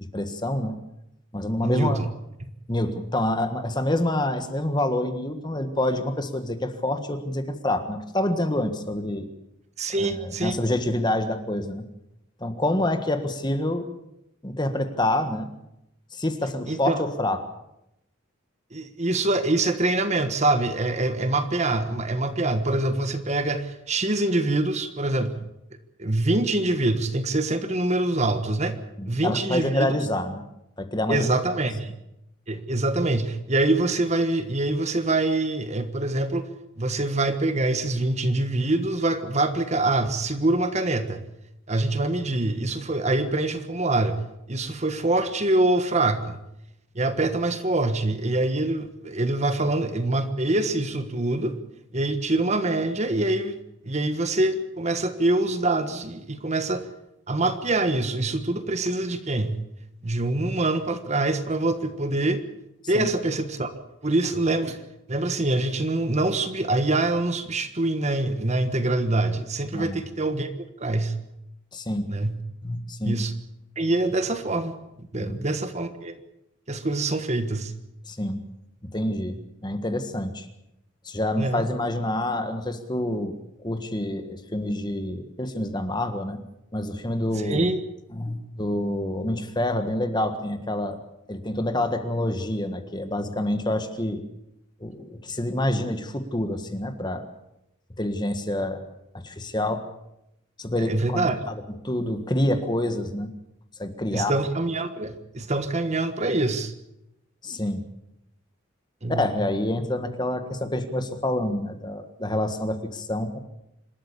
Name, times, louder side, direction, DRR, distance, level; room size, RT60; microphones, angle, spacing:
voice 1, 0.1-0.8 1.3-2.0 2.7-9.3 10.0-11.8 12.4-13.9 14.4-15.5 16.1-17.4 29.0-30.4 30.8-31.3 62.9-63.1 69.7-70.0 71.7-72.1 72.6-73.2 75.2-75.4 78.1-78.4 78.8-79.4 79.6-80.5 81.0-83.3 83.6-86.4 86.7-87.7 88.1-91.0 91.3-94.2 94.8-97.2 98.0-98.8 99.2-99.8 100.6-101.6 101.8-103.3 103.8-104.3 107.4-107.8 109.1-113.4, left 1 dB, 20° left, 8 dB, 1.6 m, -27 dB
voice 2, 1.6-2.1 9.8-10.6 16.7-17.0 18.7-25.4 26.0-28.8 29.1-30.0 31.1-31.9 32.5-36.5 36.8-41.2 41.7-44.2 44.5-46.4 46.9-51.6 51.9-53.6 53.8-56.8 57.3-59.6 60.0-62.4 62.9-63.7 64.0-64.8 65.1-70.5 70.8-71.2 72.1-72.4 73.0-73.3 73.8-74.7 75.1-76.2 76.7-77.7 81.4-81.7 87.3-87.8 100.8-101.4 104.1-106.7 109.0-109.3, right 2 dB, 35° right, 10 dB, 1.4 m, -25 dB
26.5 x 13.0 x 8.3 m, 0.85 s
head